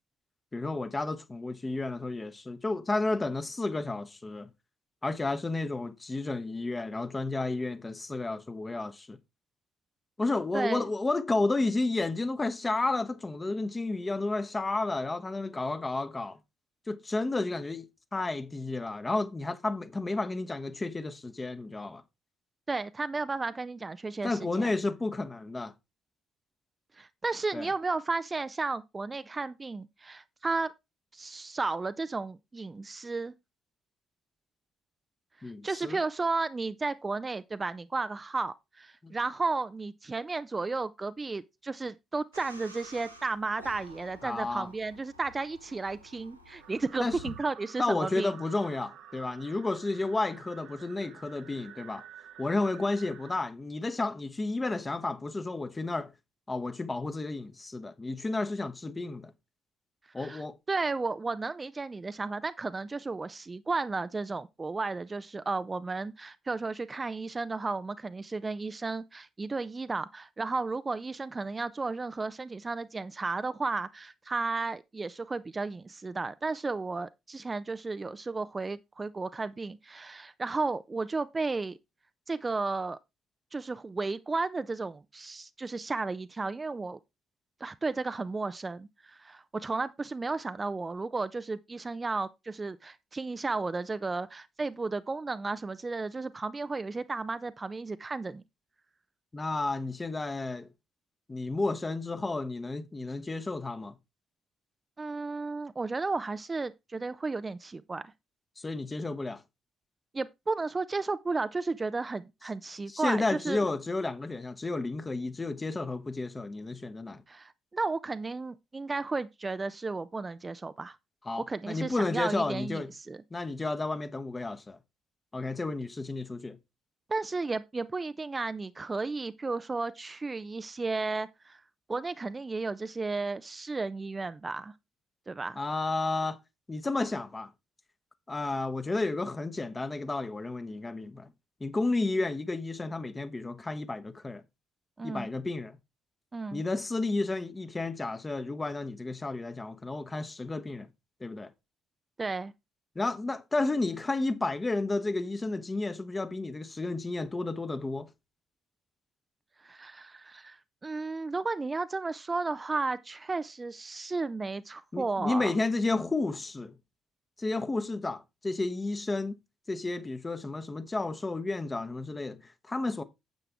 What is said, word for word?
比如说我家的宠物去医院的时候也是，就在那儿等了四个小时，而且还是那种急诊医院，然后专家医院等四个小时、五个小时。不是我我的对，我我的狗都已经眼睛都快瞎了，它肿的跟金鱼一样都快瞎了，然后它那里搞搞搞搞搞，就真的就感觉太低了。然后你还它没它没法跟你讲一个确切的时间，你知道吧？对，他没有办法跟你讲确切在国内时间。是不可能的。但是你对，有没有发现，像国内看病，它少了这种隐私，就是譬隐私。如说你在国内，对吧？你挂个号，然后你前面左右隔壁就是都站着这些大妈大爷的，站在旁啊，边，就是大家一起来听你这个但是病到底是但什么病。我觉得不重要，对吧？你如果是一些外科的，不是内科的病，对吧？我认为关系也不大。你的想，你去医院的想法不是说我去那儿啊，我去保护自己的隐私的，你去那儿是想治病的。我我对，我我能理解你的想法，但可能就是我习惯了这种国外的，就是呃，我们譬如说去看医生的话，我们肯定是跟医生一对一的。然后如果医生可能要做任何身体上的检查的话，他也是会比较隐私的。但是我之前就是有试过回回国看病，然后我就被这个就是围观的这种就是吓了一跳，因为我啊对这个很陌生。我从来不是没有想到我，如果就是医生要就是听一下我的这个肺部的功能啊什么之类的，就是旁边会有一些大妈在旁边一直看着你。那你现在你陌生之后，你能你能接受它吗？嗯，我觉得我还是觉得会有点奇怪，所以你接受不了。也不能说接受不了，就是觉得很很奇怪，现在只就是有只有两个选项，只有零和一，只有接受和不接受，你能选择哪个？那我肯定应该会觉得是我不能接受吧，我好，肯定是那你不能想要一接受，你点就隐私。那你就要在外面等五个小时。OK，这位女士，请你出去。但是也也不一定啊，你可以譬如说去一些国内肯定也有这些私人医院吧，对吧？啊、你这么想吧，啊、我觉得有个很简单的一个道理，我认为你应该明白。你公立医院一个医生，他每天比如说看一百个客人，一百嗯个病人，你嗯的私立医生一天假设如果按照你这个效率来讲，我可能我看十个病人，对不对？对，然后那但是你看一百个人的这个医生的经验，是不是要比你这个十个人经验多得多得多？嗯，如果你要这么说的话，确实是没你你每错。天这些护士、这些护士长、这些医生、这些比如说什么什么教授、院长什么之类的，他们所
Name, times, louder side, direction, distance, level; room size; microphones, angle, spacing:
voice 1, 0.5-4.5 5.0-9.2 10.2-16.4 16.9-17.9 18.1-22.0 24.2-25.7 27.5-27.7 35.4-36.0 39.0-39.1 44.2-44.7 47.0-47.2 47.8-52.0 52.4-56.1 56.5-59.3 60.1-60.6 99.3-100.7 101.3-104.0 108.6-109.4 112.9-117.2 121.2-122.9 123.3-124.8 125.3-126.6 135.6-136.4 136.7-137.5 138.3-141.3 141.6-144.4 145.0-145.8 146.5-150.9 151.2-151.5 152.9-158.1 164.9-166.8 167.4-169.4 169.7-173.0, left 2 dB, 25° left, 1.2 m, -32 dB
voice 2, 10.5-10.8 22.7-24.7 27.0-30.7 31.1-33.3 35.6-48.3 60.2-60.4 60.7-81.8 82.3-83.0 83.5-87.0 87.6-98.4 105.0-108.1 110.1-113.6 117.3-121.0 121.5-123.2 127.1-131.6 131.9-134.7 135.3-135.6 145.0-145.3 146.3-146.6 152.2-152.5 159.6-165.6, right 3 dB, 25° right, 0.6 m, -33 dB
sound 1, 42.3-47.4, equal, 90° right, 1.1 m, -50 dB
sound 2, 46.6-53.4, right 10 dB, 60° right, 1.0 m, -51 dB
9.4 x 8.0 x 3.5 m
figure-of-eight pair, 45°, 0 cm